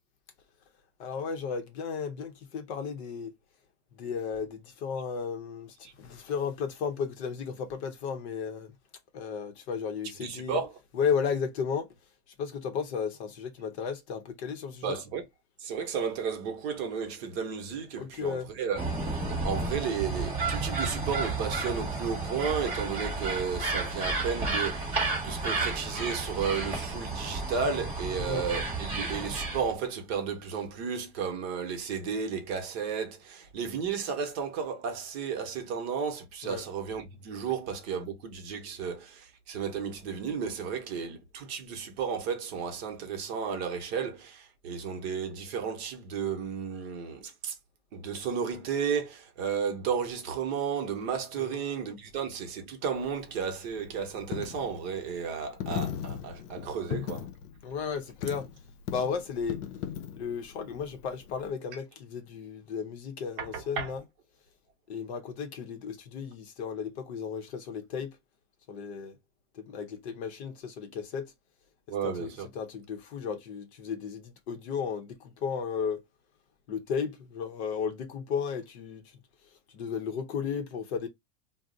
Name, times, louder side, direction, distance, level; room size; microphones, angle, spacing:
voice 1, 1.0-3.3 4.0-8.7 9.1-10.6 10.9-11.9 12.4-15.0 18.0-18.5 28.2-28.5 36.4-36.6 51.4-51.6 57.6-58.5 58.9-59.6 60.2-64.0 64.9-68.2 68.7-69.2 69.5-71.3 72.0-76.0 76.7-79.0 79.7-81.1, left 6 dB, 45° left, 0.6 m, -34 dB
voice 2, 10.2-10.8 14.8-15.2 15.6-18.8 19.4-47.5 47.9-57.3 63.4-63.9 71.9-72.5, right 6 dB, 45° right, 0.8 m, -33 dB
crow-calls, 18.8-29.7, right 3 dB, 15° right, 0.8 m, -32 dB
Coin (dropping), 53.0-61.5, left 9 dB, 85° left, 0.6 m, -39 dB
2.4 x 2.0 x 3.7 m
supercardioid pair, 160°, 45 cm